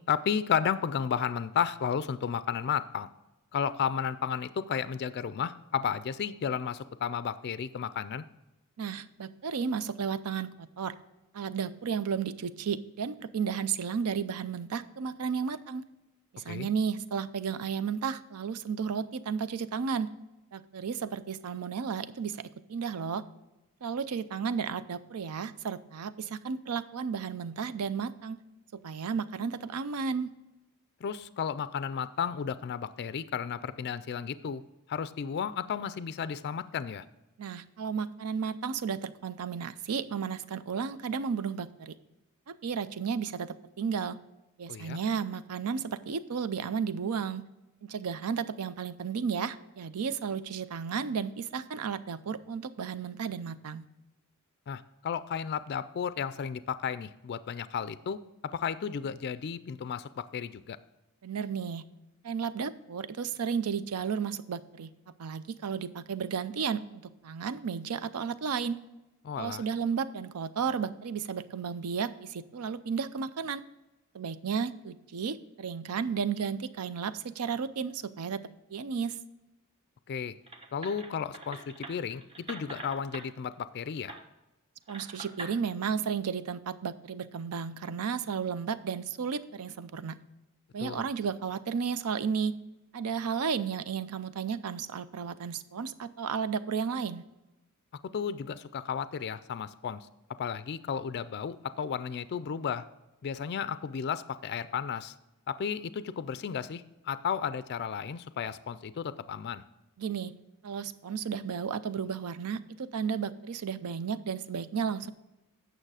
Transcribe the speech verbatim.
Tapi kadang pegang bahan mentah lalu sentuh makanan matang. Kalau keamanan pangan itu kayak menjaga rumah, apa aja sih jalan masuk utama bakteri ke makanan? Nah, bakteri masuk lewat tangan kotor, alat dapur yang belum dicuci, dan perpindahan silang dari bahan mentah ke makanan yang matang. Misalnya Oke. nih, setelah pegang ayam mentah, lalu sentuh roti tanpa cuci tangan. Bakteri seperti salmonella itu bisa ikut pindah loh. Selalu cuci tangan dan alat dapur ya, serta pisahkan perlakuan bahan mentah dan matang, supaya makanan tetap aman. Terus kalau makanan matang udah kena bakteri karena perpindahan silang gitu, harus dibuang atau masih bisa diselamatkan ya? Nah, kalau makanan matang sudah terkontaminasi, memanaskan ulang kadang membunuh bakteri. Tapi racunnya bisa tetap tertinggal. Oh ya? Biasanya makanan seperti itu lebih aman dibuang. Pencegahan tetap yang paling penting ya. Jadi selalu cuci tangan dan pisahkan alat dapur untuk bahan mentah dan matang. Nah, kalau kain lap dapur yang sering dipakai nih buat banyak hal itu, apakah itu juga jadi pintu masuk bakteri juga? Bener nih, kain lap dapur itu sering jadi jalur masuk bakteri. Apalagi kalau dipakai bergantian untuk tangan, meja, atau alat lain. Oh Kalau alah. sudah lembab dan kotor, bakteri bisa berkembang biak di situ lalu pindah ke makanan. Sebaiknya cuci, keringkan, dan ganti kain lap secara rutin supaya tetap higienis. Oke, lalu kalau spons cuci piring, itu juga rawan jadi tempat bakteri ya? Spons cuci piring memang sering jadi tempat bakteri berkembang karena selalu lembab dan sulit kering sempurna. Banyak Betul. orang juga khawatir nih soal ini. Ada hal lain yang ingin kamu tanyakan soal perawatan spons atau alat dapur yang lain? Aku tuh juga suka khawatir ya sama spons, apalagi kalau udah bau atau warnanya itu berubah. Biasanya aku bilas pakai air panas, tapi itu cukup bersih nggak sih? Atau ada cara lain supaya spons itu tetap aman? Gini, kalau spons sudah bau atau berubah warna, itu tanda bakteri sudah banyak dan sebaiknya langsung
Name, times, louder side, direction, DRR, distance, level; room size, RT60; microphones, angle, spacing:
voice 1, 0.1-3.1 3.5-8.2 16.5-16.7 31.0-34.6 34.9-37.1 44.7-45.0 54.7-58.2 58.5-60.8 69.2-69.6 80.1-80.4 80.7-82.2 82.5-84.1 90.8-91.0 98.1-100.1 100.4-102.8 103.2-105.1 105.5-109.6, left 7 dB, 50° left, 14 dB, 0.4 m, -33 dB
voice 2, 8.8-11.0 11.3-15.8 16.3-20.1 20.5-23.2 23.8-28.4 28.8-30.3 37.4-42.0 42.5-44.2 44.6-47.4 47.8-53.9 61.2-61.9 62.2-64.9 65.2-68.8 69.4-73.6 74.1-78.4 78.7-79.2 84.9-90.2 90.7-92.5 92.9-97.2 110.0-110.3 110.6-115.1, right 6 dB, 75° right, 15 dB, 0.5 m, -33 dB
sound 1, 80.5-83.3 84.1-84.2 84.9-85.6, right 2 dB, 25° right, 1.1 m, -43 dB
9.0 x 6.4 x 4.8 m, 1.0 s
head